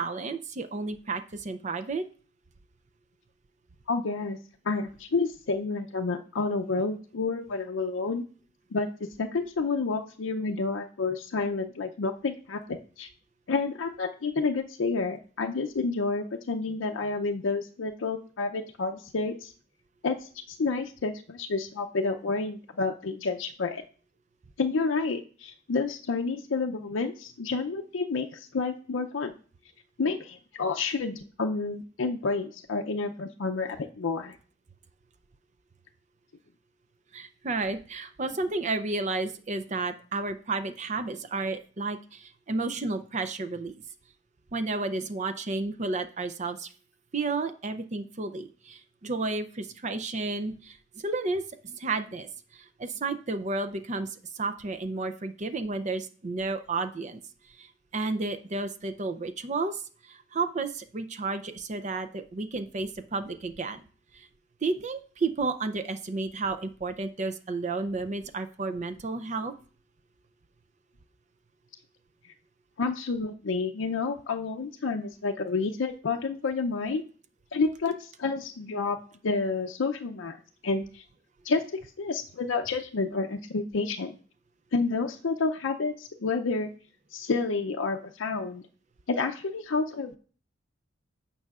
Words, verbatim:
balance you only practice in private? Oh yes, I actually sing like I'm a- on a world tour when I'm alone, but the second someone walks near my door, I go silent like nothing happened. And I'm not even a good singer. I just enjoy pretending that I am in those little private concerts. It's just nice to express yourself without worrying about being judged for it. And you're right, those tiny silly moments genuinely makes life more fun. Maybe we all should um embrace our inner performer a bit more. Right. Well, something I realized is that our private habits are like emotional pressure release. When no one is watching, we let ourselves feel everything fully: joy, frustration, silliness, sadness. It's like the world becomes softer and more forgiving when there's no audience. And th- those little rituals help us recharge so that we can face the public again. Do you think people underestimate how important those alone moments are for mental health? Absolutely. You know, alone time is like a reset button for the mind, and it lets us drop the social mask and just exist without judgment or expectation. And those little habits, whether silly or profound, it actually helps our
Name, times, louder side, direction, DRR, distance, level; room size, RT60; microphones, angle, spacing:
voice 1, 0.0-2.1 37.1-43.8 44.5-46.7 47.1-52.3 52.5-57.2 57.6-63.8 64.1-64.3 64.6-69.5, right 3 dB, 35° right, 10 dB, 0.5 m, -32 dB
voice 2, 3.9-4.4 4.6-8.3 8.7-13.1 13.5-19.5 20.0-23.8 24.6-29.3 30.0-34.4 72.8-77.0 77.5-79.0 79.2-80.4 80.6-81.0 81.4-81.6 82.0-84.2 84.7-86.7 87.1-88.6 89.1-90.2, left 4 dB, 75° left, 2 dB, 0.5 m, -29 dB
15.5 x 5.4 x 2.4 m, 0.41 s
head